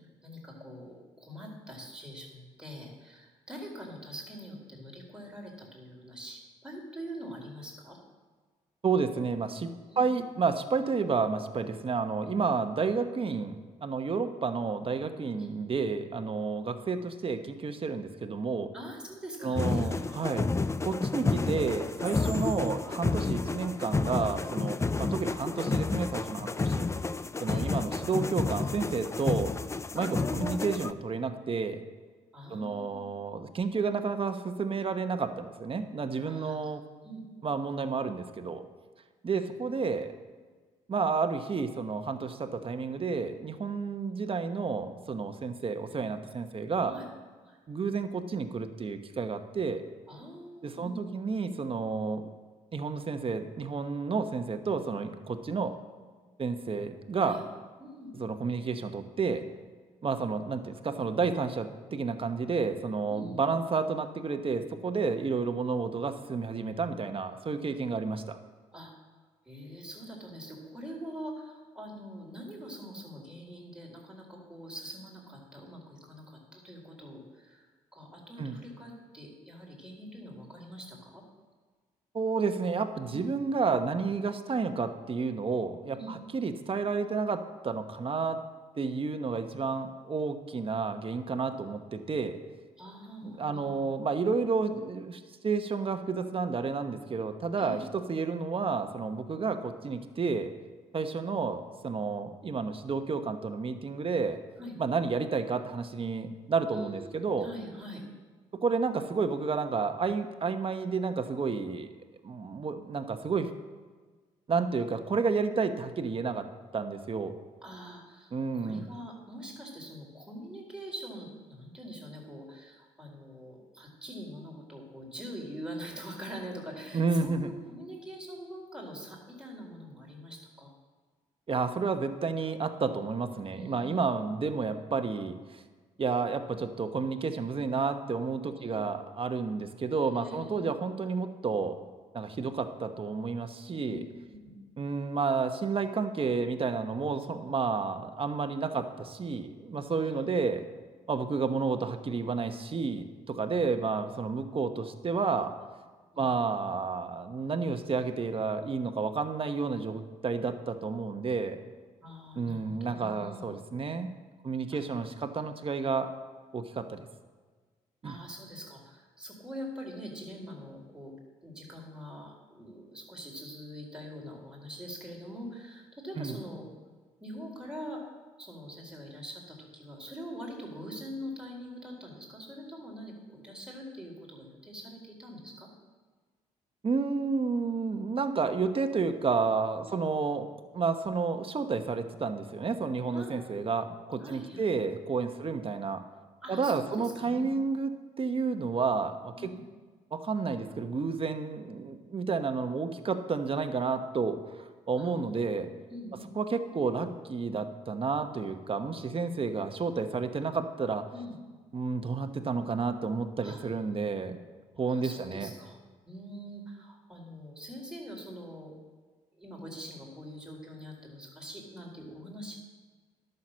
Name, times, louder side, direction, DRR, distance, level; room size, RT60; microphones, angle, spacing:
voice 1, 0.2-8.0 9.9-10.0 15.4-15.5 18.7-20.1 27.5-27.7 30.0-30.2 32.3-33.1 36.3-36.6 37.0-37.2 39.3-39.5 46.9-47.0 47.4-47.6 50.1-51.2 57.2-57.4 57.8-58.1 63.1-63.5 68.7-68.9 69.4-77.7 77.9-81.2 83.1-83.2 85.9-86.2 92.8-93.9 97.6-97.8 104.6-104.8 106.7-108.0 117.6-130.7 133.5-134.4 138.6-138.8 140.1-140.5 143.8-144.0 144.3-144.5 149.9-150.2 156.1-156.4 162.0-163.4 164.7-164.8 168.0-171.1 171.4-176.7 177.2-178.0 178.4-185.7 189.8-190.0 193.1-193.7 194.2-194.7 196.4-197.5 199.4-199.6 204.9-206.3 211.1-211.4 213.4-213.6 214.7-218.7 219.4-222.6, equal, 5° right, -2 dB, 4.3 m, -44 dB
voice 2, 8.8-18.7 19.4-20.5 20.8-26.9 27.4-29.5 29.9-31.8 32.5-36.8 37.4-38.6 39.2-40.1 40.9-47.0 47.7-49.8 50.6-52.3 52.7-55.8 56.4-57.4 58.1-59.4 60.0-68.4 78.4-78.6 82.1-88.4 88.8-92.4 93.2-100.5 100.9-104.4 104.8-107.5 108.5-111.9 112.2-113.5 114.5-116.5 116.7-117.3 118.3-118.9 126.9-127.5 131.5-135.6 136.0-141.8 142.1-144.0 144.8-150.6 151.1-155.5 156.2-161.6 162.4-164.1 164.4-166.1 166.5-167.0 168.0-168.2 176.2-176.3 186.8-190.5 190.7-196.0 196.5-197.9 198.2-199.5 200.1-205.7 206.4-211.0 211.7-214.4 214.8-215.5, right 4 dB, 40° right, 8 dB, 1.1 m, -31 dB
sound 1, 19.6-30.9, left 3 dB, 20° left, 0.5 m, -30 dB
11.5 x 6.7 x 7.5 m, 1.4 s
supercardioid pair, 65°, 14 cm